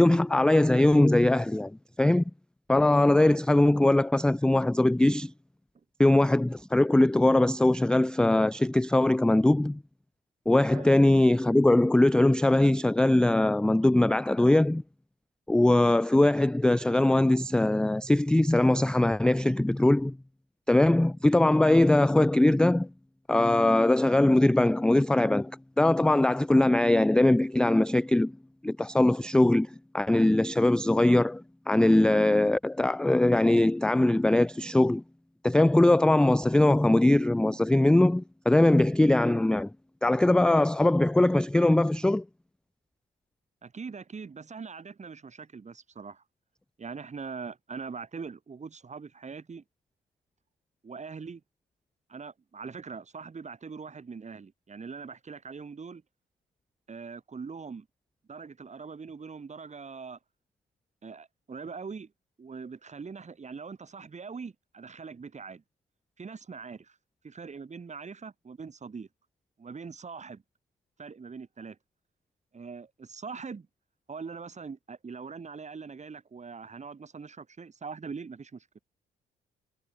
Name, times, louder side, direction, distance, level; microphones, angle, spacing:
voice 1, 0.0-2.2 2.7-5.3 6.0-9.8 10.5-14.8 15.5-20.2 20.7-22.9 23.3-28.3 28.6-35.0 35.4-39.7 40.0-42.2, left 1 dB, 5° left, 0.3 m, -21 dB
voice 2, 43.6-46.2 46.8-49.6 50.8-51.4 52.1-56.0 56.9-57.9 58.3-60.2 61.0-62.1 62.4-65.6 66.2-67.0 67.2-69.1 69.6-70.4 71.0-71.8 72.5-73.7 74.1-78.7, right 5 dB, 35° right, 7.4 m, -42 dB
cardioid pair, 90°, 20 cm